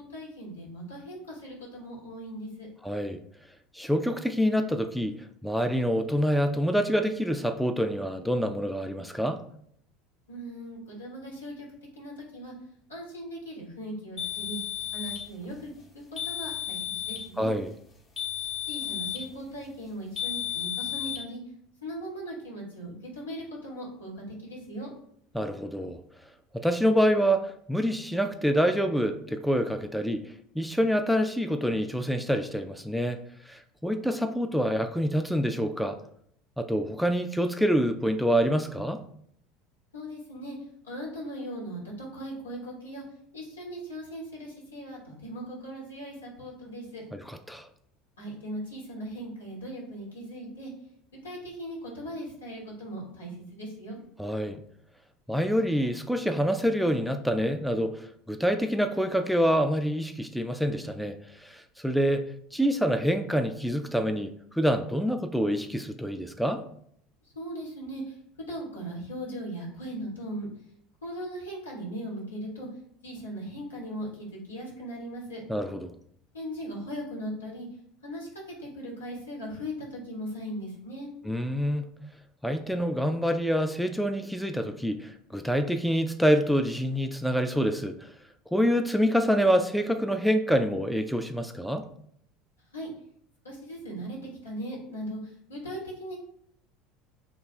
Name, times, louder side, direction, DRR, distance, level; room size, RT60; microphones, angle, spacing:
voice 1, 0.0-2.7 10.3-11.7 12.0-12.5 12.9-14.6 14.9-17.5 18.7-21.4 21.8-24.9 39.9-40.6 40.8-43.0 43.3-47.0 48.2-50.7 51.2-54.0 67.3-68.1 68.5-70.5 71.0-72.7 73.0-75.4 76.3-77.7 78.0-78.3 78.6-81.1 92.7-92.9 93.4-96.2, equal, 80° left, -3 dB, 1.1 m, -38 dB
voice 2, 2.8-3.2 3.7-9.4 17.4-17.7 25.3-26.0 26.5-33.2 33.5-36.0 36.6-39.0 47.1-47.7 54.2-54.6 55.3-66.7 75.5-75.9 81.2-81.9 82.4-88.1 88.5-91.8, equal, ahead, 6 dB, 0.3 m, -26 dB
sound 1, 14.2-15.3 16.2-17.3 18.2-19.3 20.2-21.2, left 11 dB, 30° left, 0.8 m, -33 dB
3.1 x 2.2 x 4.3 m, 0.66 s
figure-of-eight pair, 70°, 0 cm